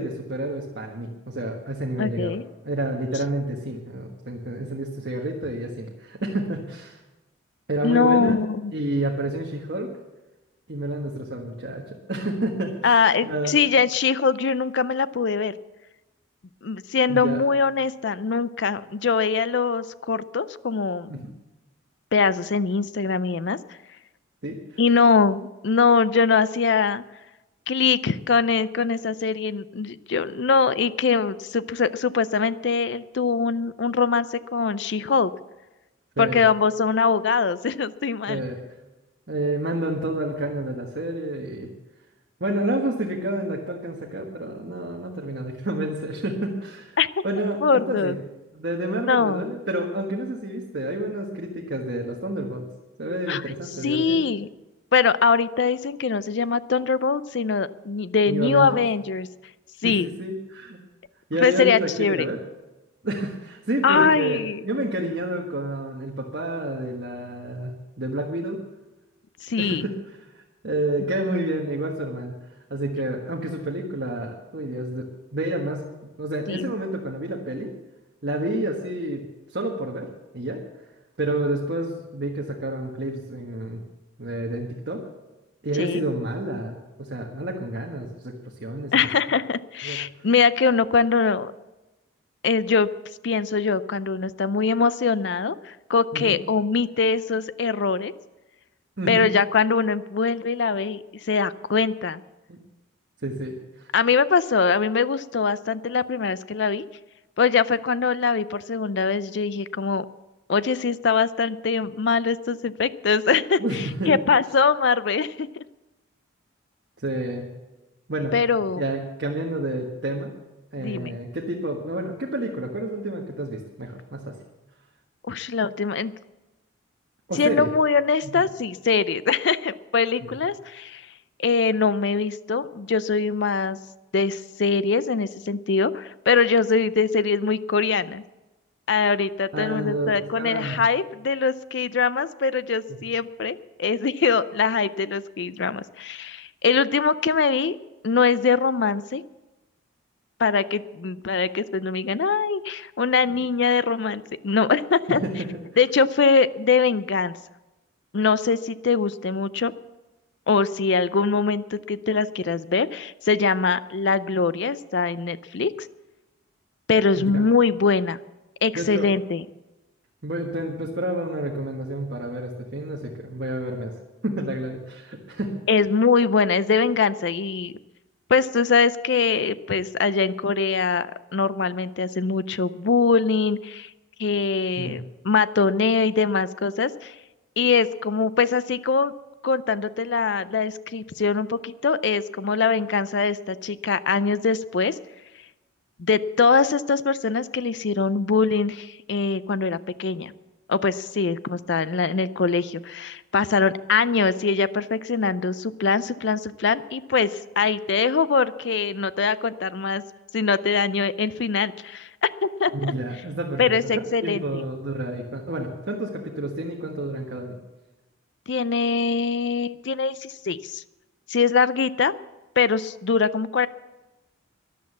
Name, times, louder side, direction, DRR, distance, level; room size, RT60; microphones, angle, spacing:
voice 1, 0.0-2.4 2.6-7.0 7.7-8.3 8.7-9.9 10.7-13.6 17.1-17.4 21.1-21.3 24.4-24.6 36.2-36.4 38.3-38.6 39.3-41.7 42.4-47.0 47.2-48.2 48.5-52.7 53.0-54.3 58.3-58.8 59.8-60.8 61.3-62.4 63.0-68.6 69.6-70.0 70.3-72.3 72.7-75.9 76.2-77.7 78.2-80.6 81.2-83.8 84.2-85.0 85.6-88.3 88.6-89.0 89.8-90.1 96.1-96.3 99.0-99.3 102.5-102.6 103.2-103.9 113.6-114.1 117.0-117.5 118.1-118.4 118.8-120.3 120.7-124.3 127.3-127.7 128.2-128.4 130.2-130.3 139.5-140.7 142.9-143.0 155.1-155.5 167.1-167.4 168.7-169.1 170.2-173.9 174.2-175.6 184.8-185.0 212.7-213.7 214.2-217.5, right 1 dB, 55° right, 0 dB, 1.5 m, -29 dB
voice 2, 2.0-2.5 7.8-8.7 12.8-15.5 16.6-21.1 22.1-23.6 24.8-27.0 27.7-35.3 36.2-38.4 47.0-47.1 47.6-48.2 49.0-49.5 53.3-53.4 53.8-54.5 54.9-59.3 59.8-60.1 61.4-62.3 63.8-64.6 69.5-69.8 76.5-76.6 85.8-86.0 88.9-91.5 92.4-92.9 93.2-98.1 99.1-101.0 101.3-102.2 103.9-106.8 107.4-110.1 110.5-115.6 118.3-118.8 120.8-121.2 125.3-126.1 127.4-131.0 131.4-133.8 134.1-138.2 138.9-147.8 148.0-149.2 150.4-155.2 155.8-157.3 158.1-159.7 160.5-165.7 166.9-168.2 168.6-169.4 175.7-177.7 178.3-181.1 181.3-183.9 184.2-187.1 187.6-189.1 189.4-194.9 196.0-200.3 200.7-207.3 207.6-210.0 210.3-212.1 212.4-212.7 213.6-214.4 218.5-220.8 221.3-222.2 222.6-223.7, left 5 dB, 60° left, 16 dB, 0.5 m, -22 dB
13.5 x 11.0 x 7.3 m, 1.1 s
head